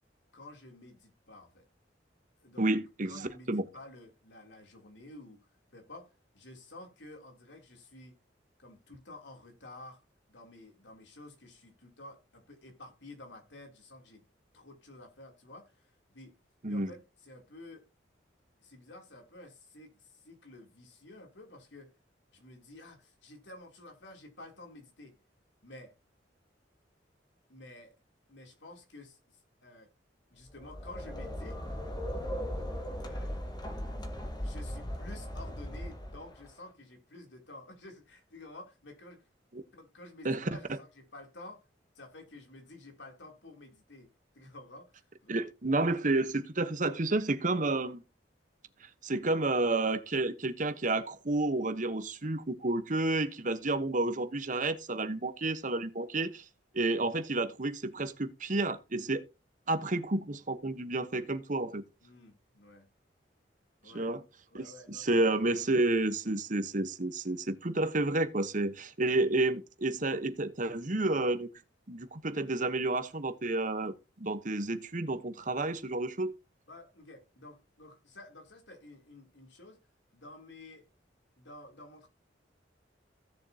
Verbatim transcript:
quand je médite pas, en fait. Donc, Oui, quand je médite exactement. pas le, la, la journée ou peu importe, je sens que on dirait que je suis comme tout le temps en retard dans mes, dans mes choses, que je suis tout le temps un peu éparpillé dans ma tête, je sens que j'ai trop de choses à faire, tu vois. Mais, mais en Mhm. fait, c'est un peu, c'est bizarre, c'est un peu un cycle vicieux un peu parce que je me dis, ah, j'ai tellement de choses à faire, j'ai pas le temps de méditer. Mais, mais, mais je pense que euh, justement, quand je médite, je suis plus ordonné, donc je sens que j'ai plus de temps. Tu comprends? Mais quand, quand, quand je médite pas, je sens que j'ai pas le temps. Ça fait que je me dis que j'ai pas le temps pour méditer. Tu comprends? Et- non, mais c'est c'est tout à fait ça. Tu sais, c'est comme, euh, c'est comme euh, quel- quelqu'un qui est accro, on va dire, au sucre ou quoi que, et qui va se dire, bon, bah, aujourd'hui, j'arrête, ça va lui manquer, ça va lui manquer. Et en fait, il va trouver que c'est presque pire, et c'est après coup qu'on se rend compte du bienfait, comme toi, en fait. Hmm, ouais, Tu ouais, vois? Et ouais, ouais, non, c'est, c'est euh, mais c'est, c'est, c'est, c'est, c'est, c'est c'est tout à fait vrai, quoi. C'est, et, et, et ça, et t'as, t'as vu, euh, donc, du coup, peut-être des améliorations dans tes, euh, dans tes études, dans ton travail, ce genre de choses? ouais, ok. Donc, donc ça, donc ça c'était une, une, une chose. Dans mes, dans, dans mon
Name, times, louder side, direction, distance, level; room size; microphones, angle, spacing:
voice 1, 0.3-1.6 2.4-2.7 3.0-5.4 5.7-8.1 8.6-14.2 14.5-16.4 16.7-17.8 18.6-21.9 22.3-25.1 25.6-25.9 27.5-27.9 28.3-29.2 29.6-29.9 30.3-31.6 32.5-33.3 34.4-39.2 39.7-41.6 41.9-45.4 62.0-62.8 63.8-64.1 64.5-65.2 76.7-79.8 80.1-80.8 81.4-82.1, left 2 dB, 80° left, 3.2 m, -51 dB
voice 2, 2.6-3.7 16.6-16.9 39.5-39.6 40.2-40.8 45.3-48.0 48.8-56.4 56.7-59.2 59.7-61.8 63.9-64.2 64.5-71.5 71.9-76.3, right 2 dB, 45° right, 1.1 m, -30 dB
sound 1, 30.5-36.5, equal, 25° left, 1.5 m, -38 dB
16.0 x 7.2 x 2.8 m
head